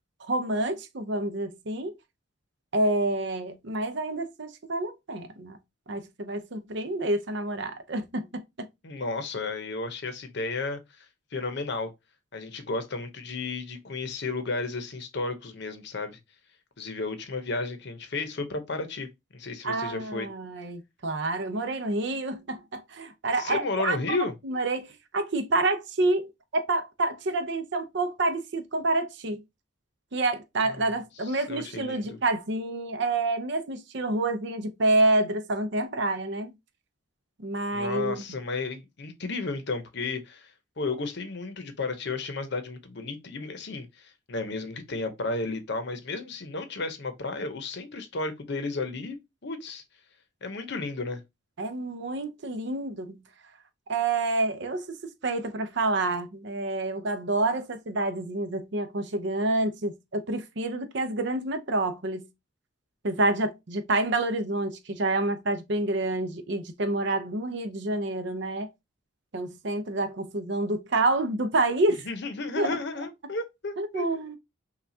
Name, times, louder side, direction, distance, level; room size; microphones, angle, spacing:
voice 1, 0.2-1.9 2.7-5.6 5.9-8.7 19.6-29.4 30.1-36.5 37.4-38.2 51.6-53.2 53.9-55.0 55.2-62.3 63.0-68.7 69.3-72.0 72.6-72.7 73.8-74.4, right 2 dB, 60° right, 0.7 m, -28 dB
voice 2, 8.8-11.1 11.3-11.9 12.3-16.2 16.8-20.3 23.4-24.3 31.5-32.2 37.7-40.5 40.8-49.2 49.4-49.8 50.4-51.2 71.9-74.1, left 3 dB, 55° left, 0.8 m, -33 dB
5.6 x 2.4 x 2.7 m
head